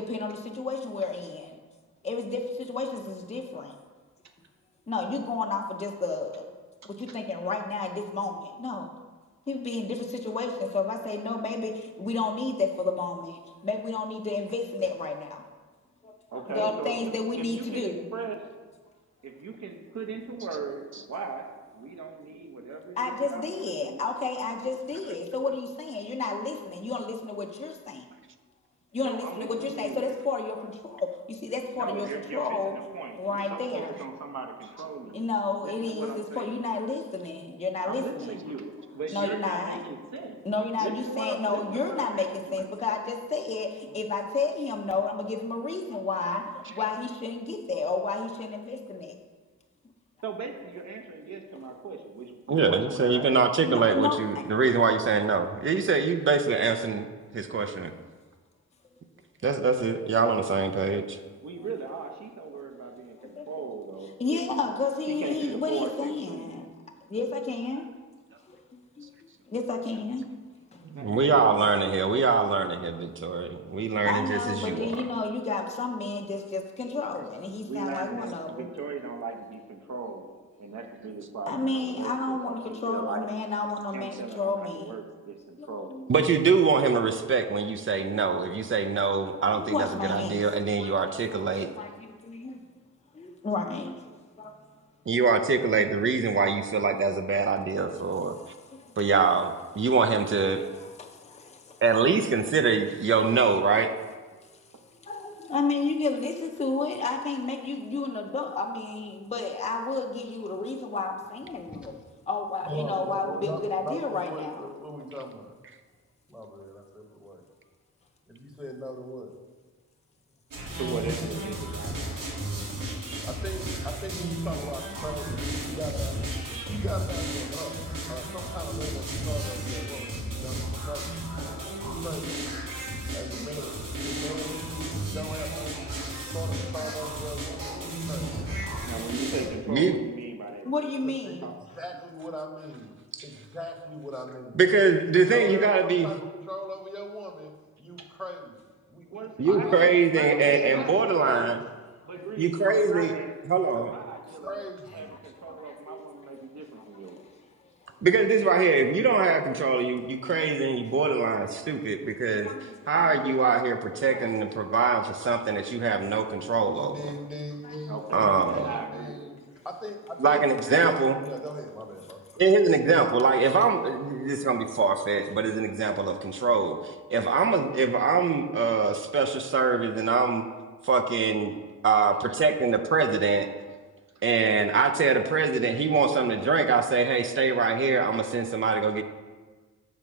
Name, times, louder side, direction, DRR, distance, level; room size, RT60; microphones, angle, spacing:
voice 1, 0.0-1.6 2.0-3.7 4.9-6.5 6.8-8.9 9.5-15.4 16.0-18.1 23.0-28.0 28.9-32.1 32.3-32.8 33.2-34.0 35.1-38.4 39.1-39.8 40.4-49.2 53.7-54.4 61.6-61.7 62.5-62.6 63.2-63.7 64.2-66.7 67.1-67.8 68.5-69.1 69.5-70.3 70.7-70.8 73.9-78.7 81.5-84.9 85.6-86.1 89.5-90.9 91.3-92.6 93.1-94.1 94.4-94.6 98.1-99.0 100.5-101.8 104.5-104.6 105.0-111.9 112.3-114.6 123.2-123.3 140.6-141.5 154.1-154.2 155.5-156.0 157.2-157.3 162.4-163.1 164.0-164.3 167.6-167.8, left 4 dB, 20° left, 2 dB, 0.6 m, -32 dB
voice 2, 6.8-7.2 16.3-18.4 19.2-24.0 29.0-30.0 31.8-35.3 35.6-36.5 37.8-40.4 40.8-42.7 50.2-53.4 61.4-64.7 65.1-66.6 70.9-71.8 77.6-80.3 80.6-83.3 83.9-86.0 112.7-113.6 120.7-122.2 138.8-141.0 141.4-141.5 148.0-148.1 149.1-150.9 152.0-153.4 153.7-154.6 154.9-157.2 167.9-169.3 184.1-184.2 188.1-188.2, right 4 dB, 60° right, 5 dB, 0.9 m, -37 dB
voice 3, 52.5-57.1 57.3-57.9 59.4-61.2 70.9-74.9 86.1-91.7 95.1-98.4 99.0-100.6 101.8-103.9 139.7-139.9 143.2-143.3 144.5-146.1 149.4-151.6 152.4-153.1 153.5-154.0 158.0-162.5 162.9-167.0 168.1-168.7 170.2-171.2 172.4-180.4 180.8-181.6 181.8-183.5 184.2-189.0, right 5 dB, 40° right, 8 dB, 0.5 m, -24 dB
voice 4, 112.6-115.5 116.3-117.4 118.3-119.3 123.2-126.3 126.7-127.7 128.1-131.2 131.8-132.3 133.1-135.8 136.3-138.4 141.0-141.5 141.7-142.9 143.2-144.6 145.0-147.5 147.8-148.6 148.9-149.9 150.3-150.9 151.3-151.6 152.6-153.0 154.4-155.2 166.7-170.4 171.2-172.4, equal, 5° right, 1 dB, 1.0 m, -39 dB
sound 1, 120.5-139.5, right 1 dB, 90° right, 2.2 m, -34 dB
7.0 x 4.5 x 6.0 m, 1.3 s
wide cardioid pair, 135°, 32 cm